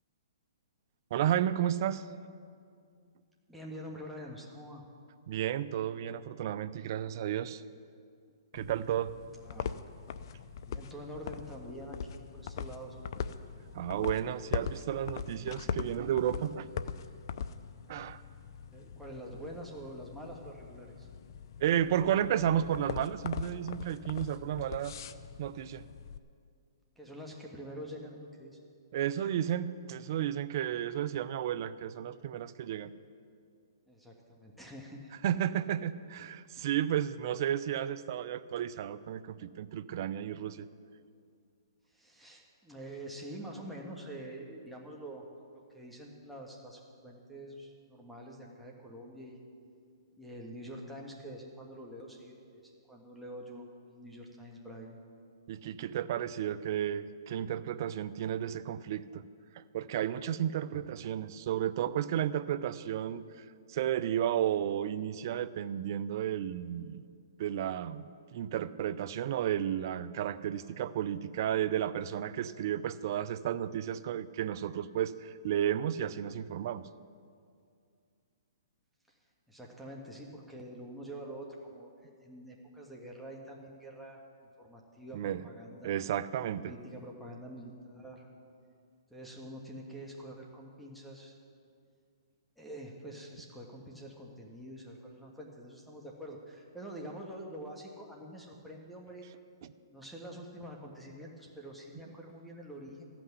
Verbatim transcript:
Hola Jaime, ¿cómo estás? Bien, bien, hombre, Brian, ¿usted cómo va? Bien, todo bien, afortunadamente y gracias a Dios. ¿Qué tal todo? Ah, bueno. Bien, todo en orden también aquí por estos lados, hombre. Ah, bueno, ¿si has visto las noticias que vienen de Europa? Eh, ¿Cuáles, las buenas o las malas o las regulares? Eh, ¿por cuál empezamos? ¿Por las malas? Siempre dicen que hay que iniciar por la mala noticia. Que son las que primero llegan, es lo que dicen. Eso dicen, eso dicen que, eso decía mi abuela, que son las primeras que llegan. Exactamente. Sí, pues no sé si has estado ya actualizado con el conflicto entre Ucrania y Rusia. Eh, sí, más o menos, eh, digamos lo, lo que dicen las, las fuentes normales de acá de Colombia y, y el New York Times, que de vez en cuando lo leo, sí, de vez en cuando leo yo el New York Times, Brian. ¿Y qué, qué te ha parecido? ¿Qué, qué interpretación tienes de ese conflicto? Porque hay muchas interpretaciones, sobre todo pues que la interpretación se deriva o inicia dependiendo del- de la interpretación o de la característica política de, de la persona que escribe pues todas estas noticias co- que nosotros pues leemos y así nos informamos. Exactamente, sí, porque lo uno lleva a lo otro, como e- en épocas de guerra hay también guerra informativa, Me- propaganda exactamente. política, propaganda militar. Entonces uno tiene que escoger con pinzas, eh, pues escoger con pinzas el contenido y saber cuáles son las fuentes, de eso estamos de acuerdo. Pero digamos lo, lo básico, a mí me sorprende, hombre, no sé los últimos acontecimientos, pero sí me acuerdo muy bien el origen.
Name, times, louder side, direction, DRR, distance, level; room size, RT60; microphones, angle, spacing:
voice 1, 1.1-2.0 5.3-7.6 8.5-9.1 13.7-16.7 17.9-18.2 21.6-24.9 25.4-25.8 28.9-32.9 35.2-40.7 55.5-59.2 59.5-67.1 67.4-76.9 85.1-85.4 85.8-86.7, right 10 dB, 50° right, 15 dB, 0.5 m, -32 dB
voice 2, 3.5-4.8 9.4-10.0 10.7-13.1 18.7-21.1 26.9-28.6 30.7-30.8 33.9-35.1 41.9-45.2 45.5-49.4 50.2-55.0 79.5-84.2 84.6-85.9 86.6-88.2 89.1-91.3 92.6-99.3 99.9-103.1, right 1 dB, ahead, -3 dB, 1.7 m, -46 dB
sound 1, 8.5-26.2, left 7 dB, 55° left, 0.5 m, -41 dB
14.0 x 6.0 x 9.8 m, 2.3 s
hypercardioid pair, 130°, 2 cm